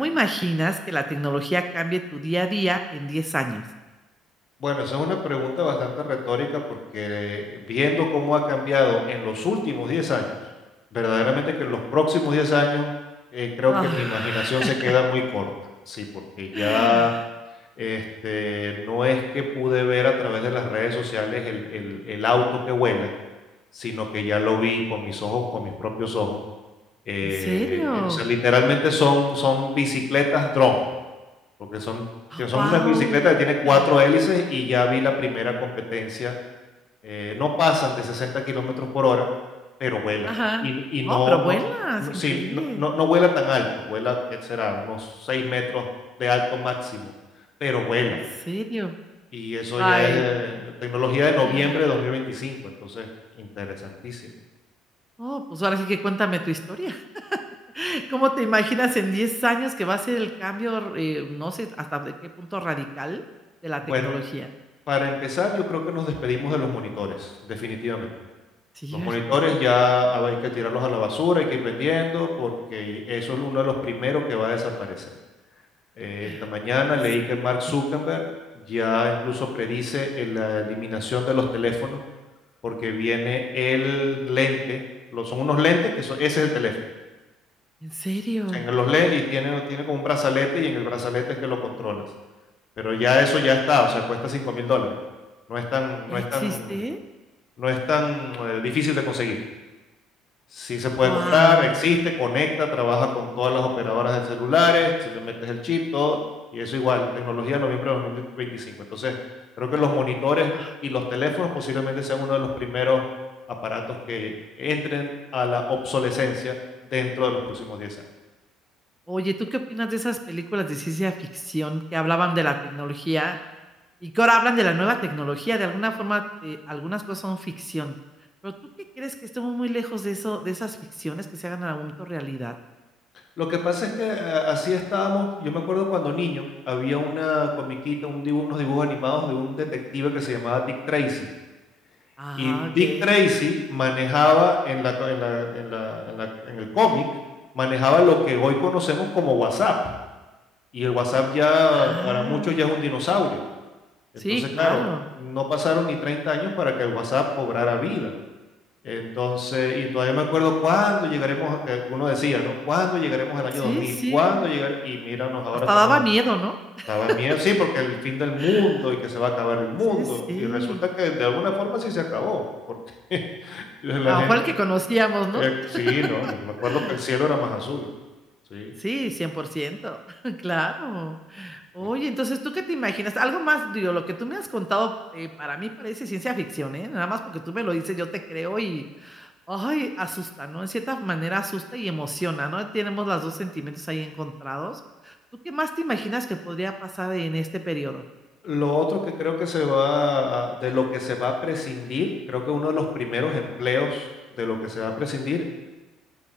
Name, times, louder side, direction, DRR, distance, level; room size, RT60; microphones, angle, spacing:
voice 1, 0.0-3.6 13.7-14.9 16.5-17.2 27.2-28.2 32.3-33.3 33.7-33.9 40.3-40.7 41.0-42.8 48.1-48.2 48.5-49.0 49.8-50.2 51.4-52.0 55.2-57.4 57.7-63.2 63.6-64.5 68.8-69.6 76.2-76.5 76.9-77.0 87.8-88.6 96.1-97.0 101.0-101.8 110.5-110.7 119.1-123.4 124.0-128.0 128.4-128.5 129.0-132.5 142.2-143.2 151.7-152.6 154.2-155.0 163.5-164.5 165.7-167.2 168.4-168.9 169.9-170.8 174.0-175.5 175.9-176.0 176.2-176.3 176.6-177.0 178.8-195.2 195.4-198.0, right 1 dB, 5° right, 6 dB, 0.4 m, -27 dB
voice 2, 4.6-10.4 10.9-12.9 13.3-15.5 15.9-17.1 17.8-23.1 23.7-26.4 27.1-30.8 31.7-32.0 32.4-36.3 37.0-39.3 39.8-40.3 40.6-41.6 42.0-45.9 46.2-47.1 47.6-48.2 49.3-53.1 53.4-54.2 63.9-64.2 64.9-68.1 68.9-75.1 76.0-78.2 78.7-82.0 82.6-84.8 85.1-86.7 88.5-92.0 92.8-94.9 95.5-96.8 97.6-99.4 100.5-106.2 106.5-109.2 109.6-110.5 110.8-113.0 113.6-113.8 114.1-116.5 116.9-117.9 133.4-139.7 139.9-141.3 142.4-147.0 147.5-149.9 150.7-153.4 154.1-154.8 155.2-158.1 158.8-166.0 166.9-172.4 172.7-172.8 173.1-174.3 175.3-177.9 178.5-178.7 198.4-204.1 204.4-205.5, left 4 dB, 50° left, 4 dB, 1.0 m, -24 dB
6.5 x 5.2 x 3.4 m, 1.1 s
hypercardioid pair, 65°, 0 cm